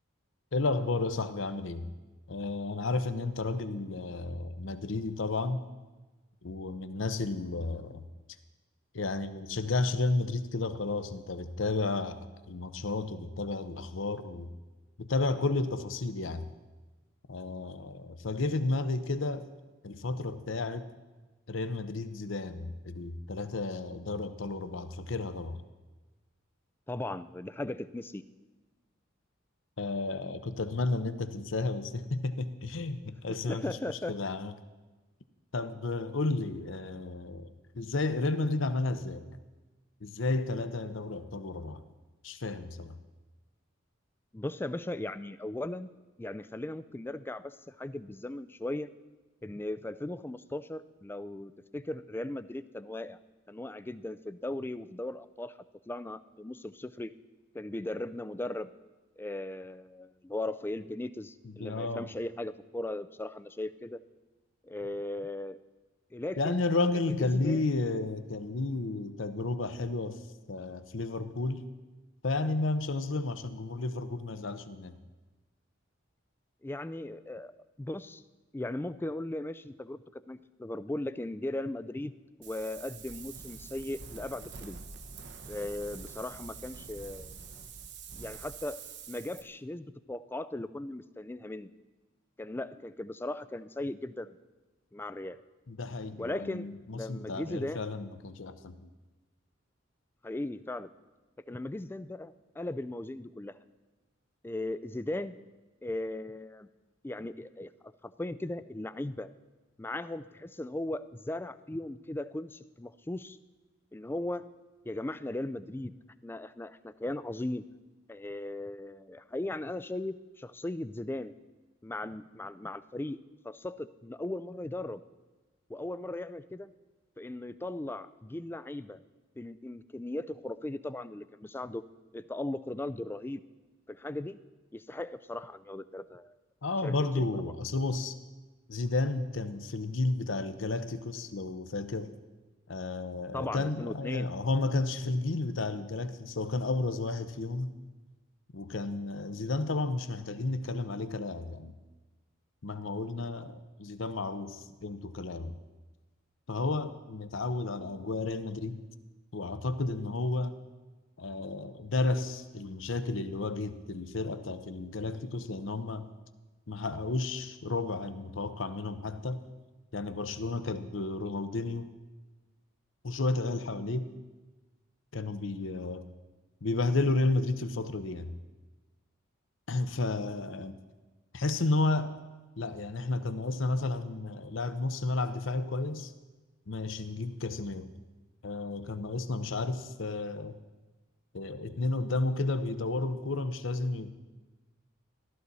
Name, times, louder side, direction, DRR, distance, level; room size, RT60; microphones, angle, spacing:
voice 1, 0.5-1.9 2.3-5.6 6.4-8.0 8.9-12.2 12.5-14.5 15.0-16.5 17.3-19.4 19.8-20.9 21.5-25.6 29.8-34.5 35.5-39.3 40.0-41.8 42.2-43.0 61.4-62.1 66.4-71.7 72.2-75.0 95.7-98.9 136.6-138.2 138.7-142.1 142.7-147.7 148.5-151.7 152.6-155.6 156.5-158.8 159.3-160.6 161.2-166.1 166.7-169.4 169.9-171.9 173.0-174.1 175.1-176.0 176.6-178.3 179.7-180.8 181.3-182.1 182.6-186.1 186.7-187.9 188.4-190.6 191.3-194.1, left 3 dB, 70° left, 11 dB, 0.7 m, -32 dB
voice 2, 26.9-28.2 33.3-34.1 44.3-45.9 46.2-48.9 49.4-53.2 53.5-55.5 55.9-57.1 57.5-58.7 59.2-64.0 64.6-65.6 66.1-66.6 67.2-67.6 76.6-77.5 77.8-78.2 78.5-80.0 80.3-82.1 82.4-84.8 85.5-87.4 88.1-91.7 92.4-94.4 94.9-95.4 96.2-97.8 100.2-100.9 101.5-103.6 104.4-105.4 105.8-106.7 107.0-107.7 108.0-109.3 109.8-113.4 113.9-114.5 114.8-115.9 116.2-117.6 118.1-121.3 121.8-123.2 123.4-125.0 125.7-126.7 127.2-129.0 129.4-131.8 132.1-133.4 133.9-134.4 134.7-136.4 136.8-137.3 143.3-144.3, left 1 dB, 10° left, 14 dB, 0.3 m, -38 dB
Wind, 82.4-89.4, right 5 dB, 60° right, 0.9 m, -46 dB
14.5 x 12.5 x 4.1 m, 1.2 s
head